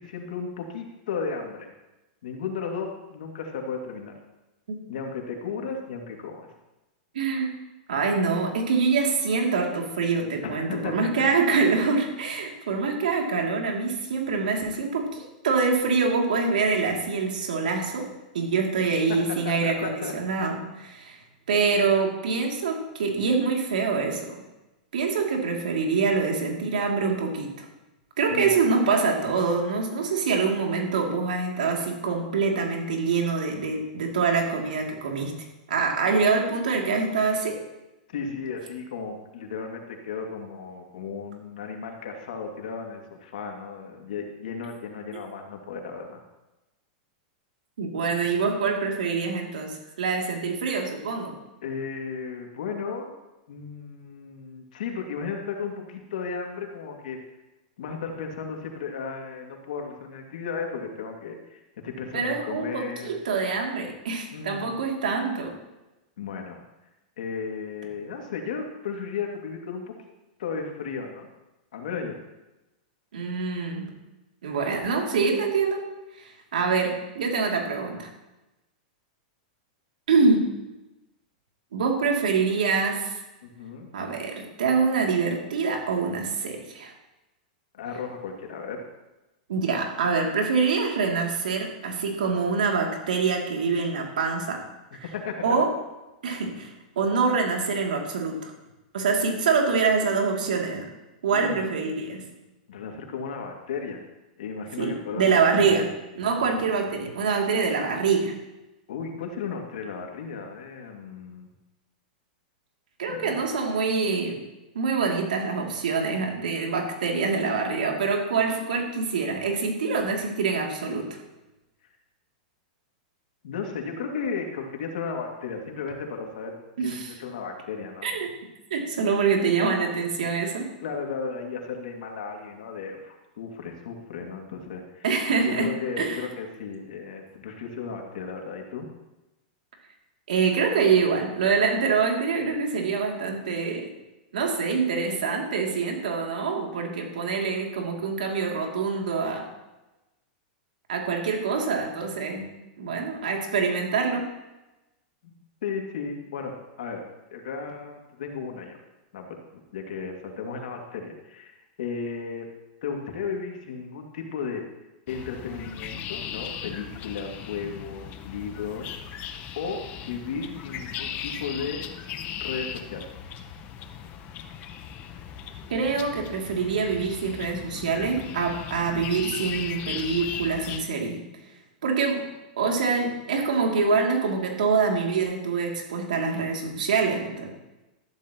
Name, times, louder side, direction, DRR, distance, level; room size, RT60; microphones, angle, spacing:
voice 1, 0.0-1.7 2.2-4.1 4.9-6.5 10.4-11.1 19.1-20.1 28.3-28.6 38.1-46.2 49.8-49.9 51.6-53.1 53.5-57.2 57.8-63.2 64.3-64.8 66.2-66.6 67.2-70.0 70.4-71.3 71.7-72.2 83.4-83.9 87.7-88.8 95.1-95.4 101.3-101.6 102.7-104.0 104.4-105.4 105.7-105.8 108.9-111.5 113.1-113.4 123.4-128.1 130.8-135.0 135.3-138.9 155.2-157.0 157.3-158.8 159.1-162.5 162.8-164.7 165.1-168.9 169.6-171.8 172.4-173.0, left 5 dB, 75° left, 2 dB, 2.4 m, -34 dB
voice 2, 7.1-7.5 7.9-18.1 18.3-21.2 21.5-24.3 24.9-27.7 28.2-35.4 35.7-37.6 47.8-51.4 62.1-65.5 73.1-73.9 74.4-75.8 76.2-78.1 80.1-80.5 81.7-83.1 83.9-86.9 89.5-94.6 94.9-95.1 95.4-95.7 96.2-98.5 98.9-100.9 101.2-102.2 104.8-105.9 106.2-108.3 113.0-114.4 114.7-121.2 126.8-127.1 128.0-128.3 128.7-130.7 135.0-135.7 136.0-136.2 140.3-143.9 144.3-149.5 150.9-152.5 152.8-154.3 175.7-181.2 181.8-182.3 182.6-187.5, right 5 dB, 80° right, 1 dB, 2.8 m, -25 dB
sound 1, 165.1-180.8, left 9 dB, 40° left, 1.0 m, -38 dB
13.5 x 12.0 x 3.1 m, 1.0 s
hypercardioid pair, 120°, 4 cm